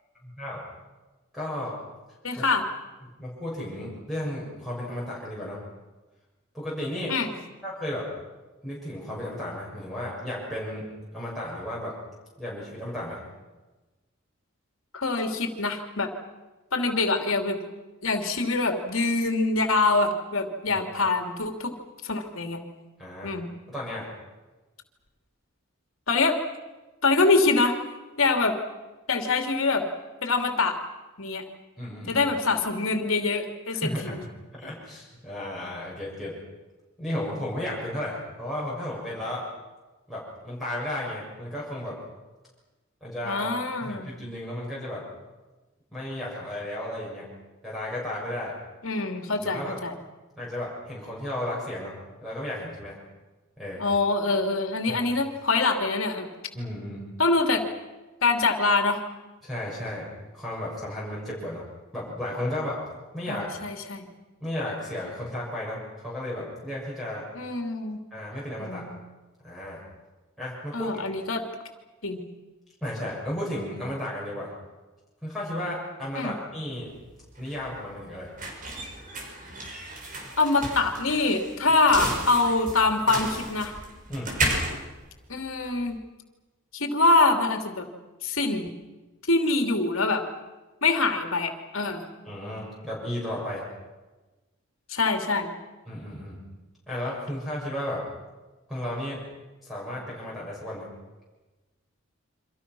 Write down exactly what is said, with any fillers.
ก็มาพูดเป็นข่าวมาพูดถึงเรื่องความเป็นอมตะกันดีกว่าเนอะปกตินี่อืมถ้าเคยแบบนึกถึงความเป็นอมตะไหมหมายถึงว่าอยากเป็นอมตะหรือว่าแบบอยากมีชีวิตอมตะนะเคยคิดนะแบบตอนเด็กๆอ่ะอยากแบบอยากชีวิตแบบยืนยาวอะแบบอยากผ่านทุกทุกสมัยอะไรเงี้ยอ่าอืมแล้วตอนเนี้ยตอนนี้ตอนนี้ก็มีคิดนะอยากแบบอยากใช้ชีวิตแบบเป็นอมตะเนี้ยอืมอืมอืม จะได้แบบสะสมเงินเยอะๆเป็นเศรษฐี อ่าเก็ตเก็ตนี่ผมผมไม่อยากเป็นเท่าไหร่เพราะว่าถ้าผมเป็นแล้วแบบมันตายไม่ได้ไงมันก็คงแบบอาจจะอ่ถึงาจุดจุดหนึ่งแล้วมันก็จะแบบไม่อยากทำอะไรแล้วอะไรอย่างเงี้ยจะตายก็ตายไม่ได้อืมเข้าหรือว่าแบบใจเข้าใจอาจจะแบบเห็นคนที่เรารักเสียเนาะเราก็ไม่อยากเห็นใช่ไหมเอออ๋อเออเอออันนี้อันนี้ต้องพอยหลักเลยนะเนี่ยอืมอืมต้องดูจากการจากลาเนาะใช่ใช่ความแบบสัมพันธ์มันเจ็บปวดเนาะแบบหลายคนก็แบบไม่ออ่ายากใช่ใช่ไม่อยากเสียคนรักไปนะเขาก็เลยแบบเลือกที่จะอือ่ามไม่เป็นอมตะอ่าอ่ะมาเออพูด อันนี้ก็จริงไม่ใช่เราพูดถึงอมตะกันดีกว่าคุณข้าคิดว่าอมอืม ตะนี่นิยามของมันคืออะไรอมตะนี่ถ้าเอาตามความคิดนะอืมอืมคิดว่ามันอาจจะแบบสิ่งที่มีอยู่แล้วแบบไม่หายไปอะเอออืมแบบอีต่อไปใช่ใช่อืมอืมอืมอ่ะแล้วคุณข้าคิดว่าแบบคนเรานี่สามารถเป็นอมตะได้สักวันไหม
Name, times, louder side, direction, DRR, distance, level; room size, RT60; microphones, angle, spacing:
voice 1, 0.2-0.6 1.3-1.7 2.4-2.5 3.2-5.6 6.5-7.1 7.6-8.1 8.6-10.8 11.1-11.9 12.4-13.2 20.7-20.8 23.0-23.3 23.7-24.1 31.8-32.3 33.8-34.2 34.5-36.4 37.0-39.5 40.1-42.0 43.0-43.5 43.8-45.0 45.9-47.3 47.6-48.5 49.4-49.8 50.4-51.9 52.2-53.0 53.6-53.8 54.9-55.1 56.5-57.0 59.4-60.1 60.3-61.6 61.9-62.8 63.1-63.5 64.4-67.2 68.1-68.8 69.4-69.8 70.4-71.1 72.8-74.5 75.2-76.9 77.4-78.3 84.1-84.4 92.3-93.6 95.9-96.4 96.9-98.0 98.7-99.2 99.6-100.9, left 1 dB, ahead, -5 dB, 7.0 m, -33 dB
voice 2, 2.2-2.7 7.1-7.3 14.9-16.1 16.7-17.6 18.0-21.7 22.0-22.6 23.2-23.5 26.1-26.4 27.0-27.8 28.2-28.6 29.1-29.8 30.2-30.8 31.2-31.4 32.1-34.2 43.2-44.1 48.8-49.9 53.8-56.3 57.2-57.6 58.2-59.0 63.3-64.1 67.3-68.0 68.6-69.0 70.7-71.4 72.0-72.2 76.1-76.4 80.4-83.7 85.3-86.0 86.7-87.9 88.2-88.7 89.3-90.2 90.8-92.1 94.9-95.5, left 3 dB, 75° left, 5 dB, 2.9 m, -24 dB
sound 1, 76.9-85.9, right 2 dB, 40° right, 6.3 m, -33 dB
28.5 x 25.5 x 6.3 m, 1.2 s
head